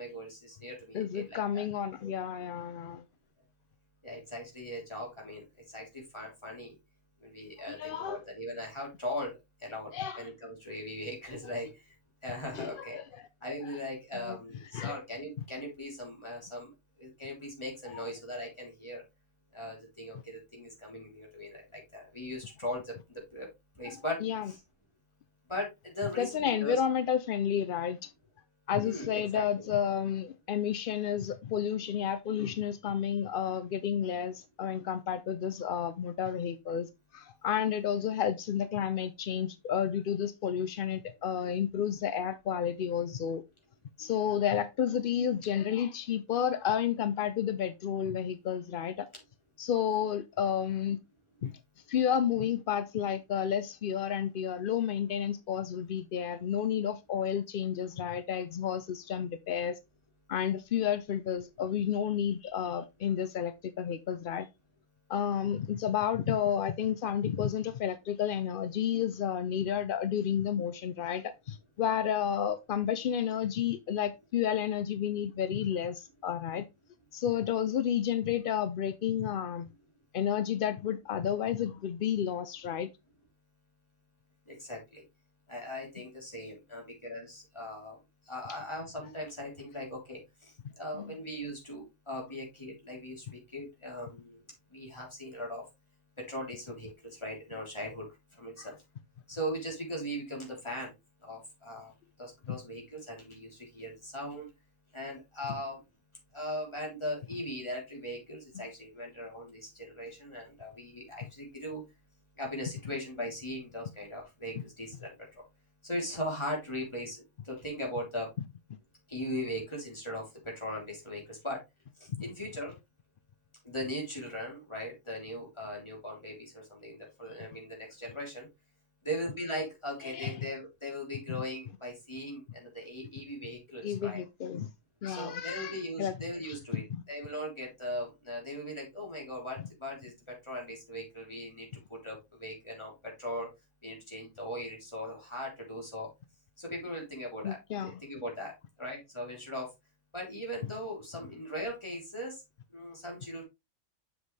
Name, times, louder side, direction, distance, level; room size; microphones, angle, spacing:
voice 1, 0.0-1.6 4.0-5.4 5.7-6.7 7.2-9.3 9.6-11.7 12.2-13.0 13.4-16.7 17.0-19.0 19.5-22.9 23.3-23.5 23.7-24.2 24.5-24.6 25.5-26.8 28.8-29.4 84.5-85.0 85.5-88.0 88.3-94.4 94.7-95.6 96.2-98.1 98.4-98.8 99.3-100.9 101.2-101.9 102.2-104.5 104.9-105.8 106.3-111.8 112.4-115.4 115.8-118.3 119.1-121.6 122.0-122.7 123.6-128.5 129.0-134.2 135.0-136.8 137.1-142.9 143.2-143.5 143.8-146.1 146.6-147.6 147.8-148.5 148.8-149.7 150.1-152.4 152.7-153.4, equal, 20° left, 3.4 m, -39 dB
voice 2, 0.9-3.0 7.7-8.2 9.9-10.2 12.5-13.0 14.1-14.4 14.7-14.9 17.9-18.0 23.9-24.5 26.2-28.1 28.7-43.4 44.0-49.1 49.6-51.0 51.4-51.5 51.9-59.8 60.3-64.5 65.1-76.6 77.1-79.7 80.1-82.9 90.9-91.1 98.6-98.7 102.5-102.6 108.6-108.7 122.1-122.2 130.0-130.3 131.3-131.4 133.8-134.7 135.0-136.1 136.7-137.0 147.4-147.9, left 9 dB, 65° left, 0.5 m, -31 dB
7.4 x 6.1 x 3.2 m
omnidirectional pair, 1.5 m